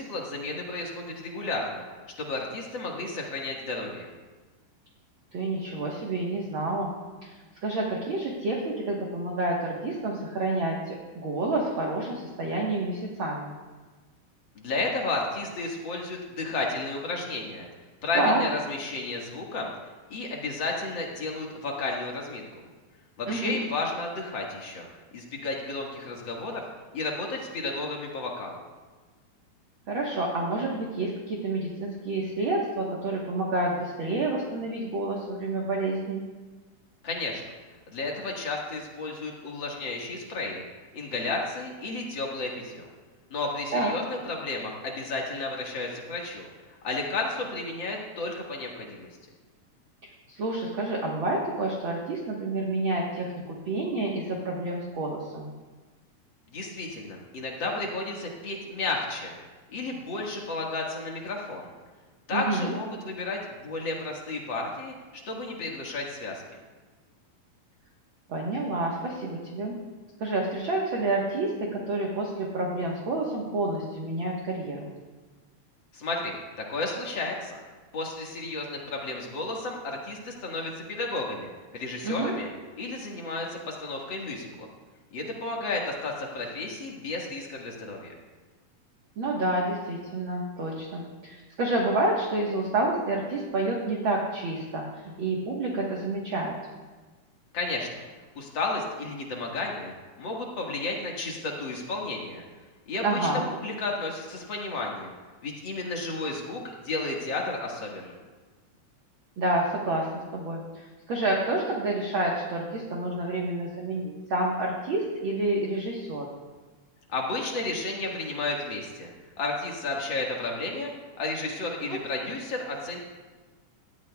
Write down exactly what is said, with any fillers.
циклах замены происходят регулярно, чтобы артисты могли сохранять здоровье. Ты ничего себе и не знала. Скажи, а какие же техники тогда помогают артистам сохранять голос в хорошем состоянии месяцами? Для этого артисты используют дыхательные упражнения, правильное Так. размещение звука и обязательно делают вокальную разминку. Вообще им Мгм. важно отдыхать еще, избегать громких разговоров и работать с педагогами по вокалу. Хорошо, а может быть есть какие-то медицинские средства, которые помогают быстрее восстановить голос во время болезни? Конечно, для этого часто используют увлажняющие спреи, ингаляции или теплое питье. Но при Так. серьезных проблемах обязательно обращаются к врачу, а лекарства применяют только по необходимости. Слушай, скажи, а бывает такое, что артист, например, меняет технику пения из-за проблем с голосом? Действительно, иногда приходится петь мягче или больше полагаться на микрофон. Также Мгм. могут выбирать более простые партии, чтобы не приглушать связки. Поняла, спасибо тебе. Скажи, а встречаются ли артисты, которые после проблем с голосом полностью меняют карьеру? Смотри, такое случается. После серьезных проблем с голосом артисты становятся педагогами, Мгм. режиссерами или занимаются постановкой мюзиклов. И это помогает остаться в профессии без риска для здоровья. Ну да, действительно, точно. Скажи, а бывает, что из-за усталости артист поет не так чисто, и публика это замечает? Конечно, усталость или недомогание могут повлиять на чистоту исполнения. И Ага. обычно публика относится с пониманием, ведь именно живой звук делает театр особенным. Да, согласна с тобой. Скажи, а кто же тогда решает, что артиста нужно временно заменить? Сам артист или режиссер? Обычно решения принимают вместе. Артист сообщает о проблеме, а режиссер или продюсер оценивает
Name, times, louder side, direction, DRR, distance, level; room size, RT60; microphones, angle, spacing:
voice 1, 0.0-1.9 2.2-4.1 14.6-17.7 18.0-19.7 20.1-22.5 23.2-24.9 25.1-26.6 26.9-28.6 37.0-37.4 37.9-40.6 40.9-42.8 43.3-46.5 46.8-49.1 56.5-59.4 59.7-61.7 62.3-64.9 65.3-66.4 75.9-77.6 77.9-82.5 82.8-84.7 85.1-88.1 97.5-97.9 98.4-102.4 102.9-103.3 103.6-105.2 105.4-108.1 117.1-119.1 119.4-120.9 121.2-123.0, left 3 dB, 45° left, -1 dB, 2.0 m, -32 dB
voice 2, 5.3-6.9 7.2-7.3 7.6-13.5 18.1-18.4 23.3-23.6 29.9-36.2 43.7-43.9 50.3-55.5 62.3-62.7 68.3-69.7 70.2-74.9 82.0-82.3 89.2-94.8 95.2-96.5 103.0-103.5 109.4-116.3 121.9-122.0, right 2 dB, 50° right, -2 dB, 1.6 m, -29 dB
18.5 x 13.0 x 2.3 m, 1.3 s
omnidirectional pair, 3.8 m